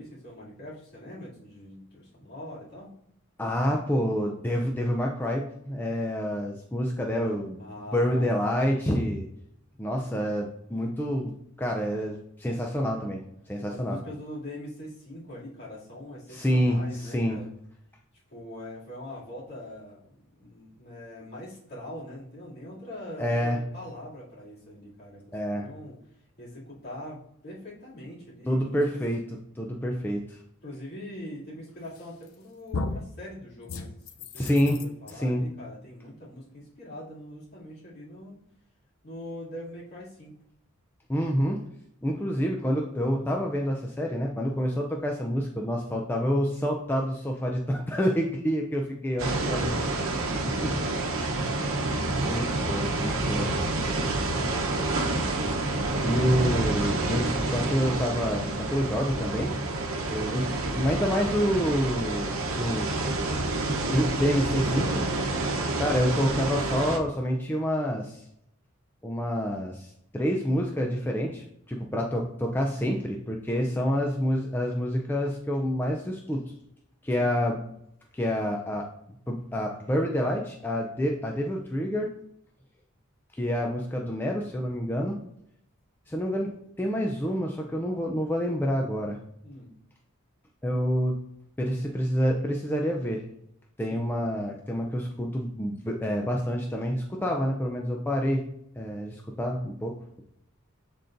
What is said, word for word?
Esse seu Minecraft, você lembra? De trilha sonora e tal? Ah, pô, Devil, Devil May Cry, é, as músicas dela, Ah, Bury the Light, nossa, é muito, cara, é sensacional também, as sensacional. músicas do D M C cinco ali, cara, são Sim, excepcionais, né, cara? sim, Tipo, é, foi uma volta é, maestral, né? Não tenho nem outra é, palavra pra isso ali, cara. é, Conseguiram executar perfeitamente ali. tudo perfeito, tudo perfeito. Inclusive, teve inspiração até pro, pra série do jogo, né? Se você for Sim, falar ali, sim, cara, tem muita música inspirada no- justamente ali no, no Devil May Cry cinco. uhum. Inclusive, quando eu tava vendo essa série, né, quando começou a tocar essa música, nossa, faltava eu saltar do sofá de tanta alegria que eu fiquei, olha só. Muito boa, muito boa. E o, enquanto eu tava, enquanto eu jogo também, eu, ainda mais o, o, o D M C cinco, cara, eu colocava só, somente umas, umas três músicas diferentes, tipo, pra to- tocar sempre, porque são as, mus- as músicas que eu mais escuto, que é a, que é a, a, a Bury the Light, a, De, a Devil Trigger, que é a música do Nero, se eu não me engano. Se eu não me engano, tem mais uma, só que eu não vou, não vou lembrar agora. Hum. Eu preci- precisa- precisaria ver. Tem uma, tem uma que eu escuto é, bastante também. Escutava, né? Pelo menos eu parei é, de escutar um pouco.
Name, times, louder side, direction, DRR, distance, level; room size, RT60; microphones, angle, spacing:
voice 1, 0.0-2.9 7.6-8.5 13.7-17.5 18.3-26.0 26.4-28.8 30.6-38.4 39.0-40.3 49.4-49.5 51.4-52.8 73.5-73.9 77.2-77.4 89.4-89.7 93.9-94.1, left 1 dB, 50° left, -8 dB, 2.6 m, -43 dB
voice 2, 3.4-7.6 7.9-9.3 9.8-14.0 16.3-17.4 23.2-23.6 25.3-25.7 28.5-29.2 29.6-30.4 34.3-35.4 41.1-41.6 42.0-49.8 50.6-50.7 51.1-51.3 52.3-53.5 56.0-59.5 60.1-62.9 63.9-65.1 65.8-68.2 69.0-76.5 77.0-77.6 78.1-78.9 79.3-82.1 83.3-85.2 86.1-89.2 90.6-91.2 91.6-93.2 93.8-98.5 98.8-99.9, equal, 10° left, 0 dB, 0.5 m, -28 dB
sound 1, 31.9-32.3 32.7-33.1 33.7-35.1, left 3 dB, 90° left, 0.6 m, -34 dB
Ocean Surf Along the Coast of Maine, 49.2-67.0, right 2 dB, 80° right, 0.9 m, -28 dB
11.0 x 3.8 x 2.6 m, 0.76 s
head